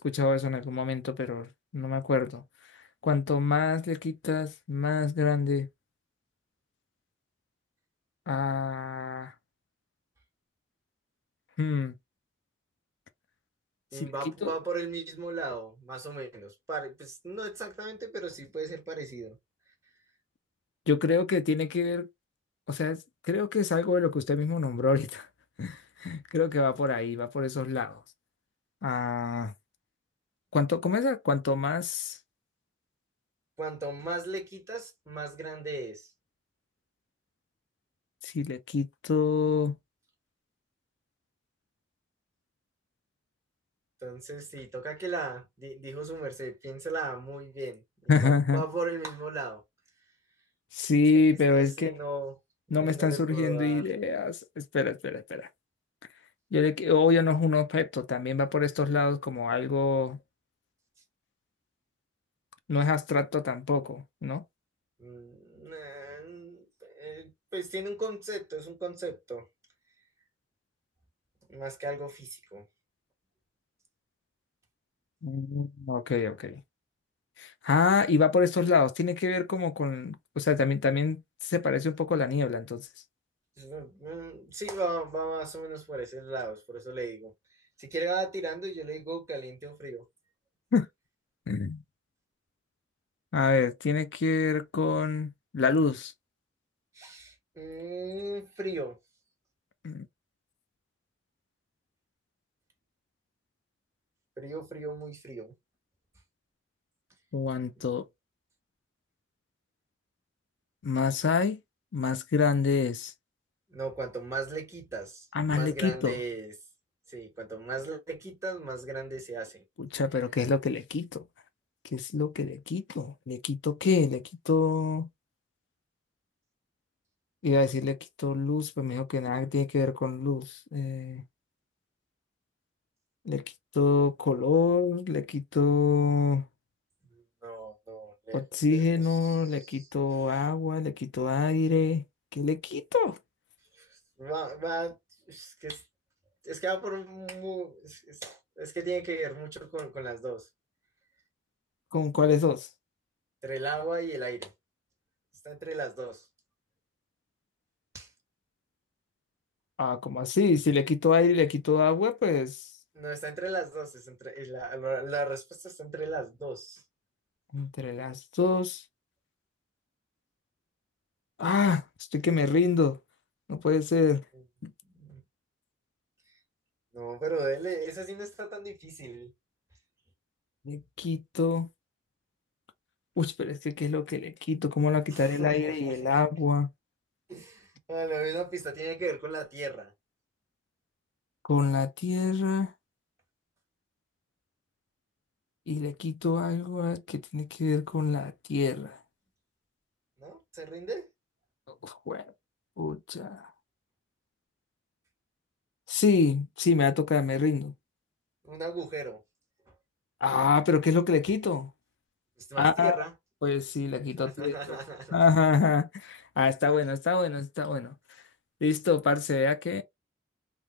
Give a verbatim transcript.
escuchado eso en algún momento, pero no me acuerdo. Cuanto más le quitas, más grande. Ah, hmm. Si le Va, quito, va por el mismo lado, más o menos. Pare- pues no exactamente, pero sí puede ser parecido. yo creo que tiene que ver, o sea, es- creo que es algo de lo que usted mismo nombró ahorita. Creo que va por ahí, va por esos lados. Ah, cuanto, ¿cómo es? Cuanto más, Cuanto más le quitas, más grande es. si le quito, Entonces, sí, toca que la, di- dijo su merced, piénsela muy bien. Y va, va por el mismo lado. Es que, sí, es pero que es sí, que no, no me no, no están le puedo surgiendo dar. ideas. Espera, espera, espera. Yo le, qui- obvio no es un objeto, también va por estos lados como algo, no es abstracto tampoco, ¿no? Mm, nah, eh, pues tiene un concepto, es un concepto, más que algo físico. Mm, ok, ok. Ah, y va por estos lados. Tiene que ver como con, o sea, también, también se parece un poco a la niebla, entonces. Mm, Sí, va, va más o menos por esos lados, por eso le digo. Si quiere va tirando y yo le digo caliente o frío. Mm. A ver, tiene que ver con la luz. Mm, frío. Mm, Frío, frío, muy frío. Cuanto más hay, más grande es. No, cuanto más le quitas, Ah, más le más quito. grande es. Sí, cuanto más le quitas, más grande se hace. Pucha, pero ¿qué es lo que le quito? ¿Qué es lo que le quito? ¿Le quito qué? Le quito. Iba a decir le quito luz, pero me dijo que nada tiene que ver con luz. Eh, le quito color, le quito No, no, lejos, oxígeno, le lejos. quito agua, le quito aire. ¿Qué le quito? Va, va, es que, es, es que va por un... mu- Es, es- es que tiene que ver mucho con, con las dos. ¿Con cuáles dos? Entre el agua y el aire. Está entre las dos. Ah, ¿cómo así? Si le quito aire y le quito agua, pues No, está entre las dos. Es entre, es la, la, la respuesta está entre las dos. entre las dos. Ah, estoy que me rindo. No puede ser. No, pero dele, esa sí no está tan difícil. Le quito. Uy, pero es que ¿qué es lo que le quito? ¿Cómo le voy a quitar el aire y el agua? Ah, la misma pista tiene que ver con la tierra. Con la tierra y le quito algo a- que tiene que ver con la tierra. ¿No? ¿Se rinde? Jue- Pucha. Sí, sí, me va a tocar, me rindo. Un agujero. Ah, pero ¿qué es lo que le quito? Es más Ah, tierra. pues sí, le quito tierra. Ajá, ajá. Ah, está bueno, está bueno, está bueno. Listo, parce, vea que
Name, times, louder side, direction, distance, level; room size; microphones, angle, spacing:
voice 1, 0.0-2.4 3.0-5.7 8.3-9.3 11.6-11.9 13.9-14.1 14.4-14.5 20.9-22.1 22.7-23.0 23.3-25.3 25.6-28.0 28.8-29.5 30.5-32.2 38.2-39.8 48.1-48.6 50.7-52.0 52.7-55.5 56.5-60.2 62.7-64.4 75.2-76.6 77.4-81.2 81.4-82.8 90.7-90.9 91.5-91.8 93.3-96.1 99.8-100.1 107.3-108.0 110.8-111.6 111.9-113.1 115.3-116.2 119.8-121.2 121.9-125.1 127.4-131.2 133.3-133.4 133.7-136.4 138.3-142.1 142.3-143.2 151.9-152.7 159.8-162.6 167.5-168.8 171.4-171.8 172.1-173.0 173.5-174.2 174.6-174.7 180.7-181.7 183.2-186.7 191.5-192.7 195.7-199.0 201.8-202.2 202.8-203.5 205.9-207.7 210.2-211.7 212.6-213.0 213.4-214.8 215.1-217.9 218.6-219.8, left 5 dB, 75° left, 0.4 m, -26 dB
voice 2, 13.9-19.4 33.6-36.1 44.0-49.6 51.1-52.3 52.7-53.9 65.0-69.4 71.5-72.6 83.6-87.3 87.8-90.0 96.9-99.0 104.4-105.5 113.7-116.5 117.1-119.6 137.4-139.9 140.3-140.5 143.8-145.0 145.3-145.8 146.4-150.4 153.4-154.5 155.4-156.2 157.9-158.1 162.9-166.8 174.9-175.2 176.9-179.3 185.1-186.2 187.3-189.9 200.2-201.1 208.4-209.2 212.5-213.1 214.2-215.1, right 3 dB, 15° right, 1.3 m, -36 dB
3.5 x 2.3 x 3.0 m
head